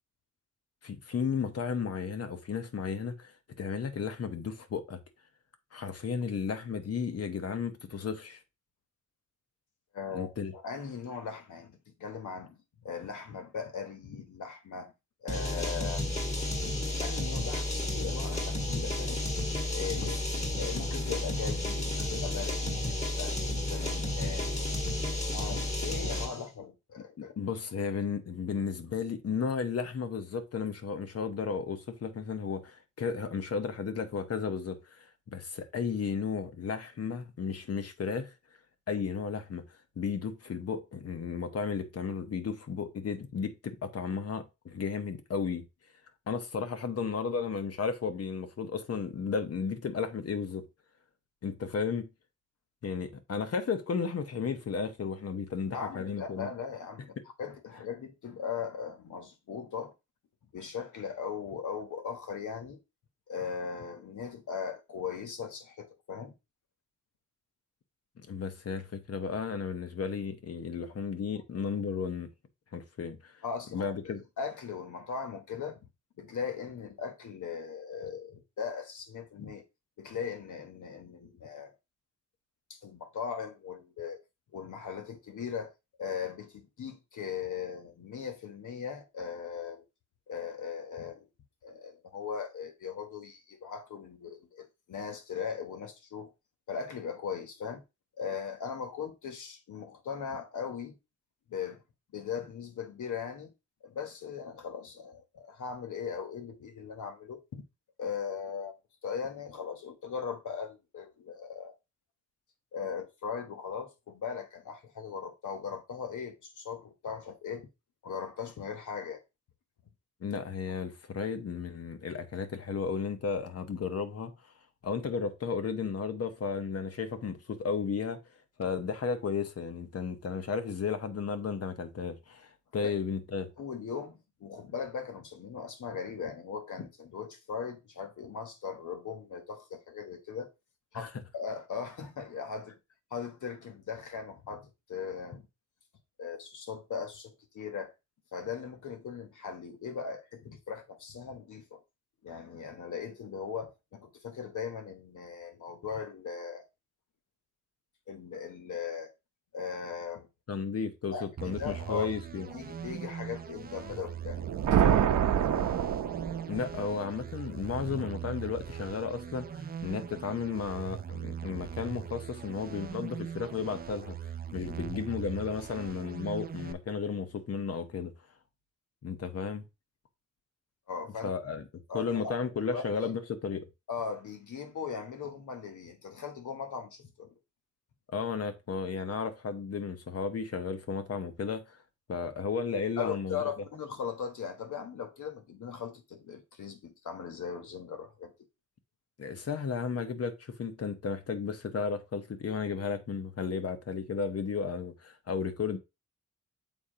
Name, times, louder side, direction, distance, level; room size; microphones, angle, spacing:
voice 1, 0.8-3.3 3.6-5.0 5.7-8.4 10.1-10.5 19.9-20.1 27.4-38.3 38.9-39.6 40.0-45.6 46.3-50.6 51.4-52.1 52.8-56.5 68.3-72.3 72.7-73.3 73.7-74.2 120.2-124.3 124.8-128.2 128.6-133.5 140.9-141.1 160.5-162.5 166.5-178.1 179.0-179.6 181.2-181.6 181.9-183.7 188.1-191.8 192.1-193.5 199.2-205.8, left 6 dB, 55° left, 0.9 m, -34 dB
voice 2, 9.9-14.9 15.2-16.2 16.4-19.2 19.7-20.1 20.5-23.3 23.6-24.8 25.2-27.3 55.7-57.1 57.4-59.9 60.5-62.8 63.3-66.3 73.4-75.8 76.2-79.6 80.0-81.7 82.7-84.2 84.5-85.7 86.0-89.8 90.3-91.3 91.6-96.3 96.7-97.8 98.2-101.0 101.5-101.8 102.1-103.5 103.8-107.6 108.0-108.7 109.0-111.7 112.7-117.7 118.0-119.2 132.8-132.9 133.6-140.5 140.9-142.7 143.1-145.5 146.2-147.9 148.3-151.8 152.2-156.6 158.1-159.1 159.5-160.3 161.1-162.1 162.4-164.4 164.7-165.6 180.9-181.3 181.9-182.4 182.7-183.1 183.9-187.4 193.0-198.3, left 6 dB, 85° left, 1.3 m, -39 dB
sound 1, 15.3-26.4, left 1 dB, 25° left, 1.9 m, -32 dB
sound 2, 161.4-176.7, right 8 dB, 35° right, 0.4 m, -40 dB
sound 3, 164.2-166.8, right 9 dB, 85° right, 0.6 m, -26 dB
7.2 x 2.7 x 4.9 m
wide cardioid pair, 145°, 29 cm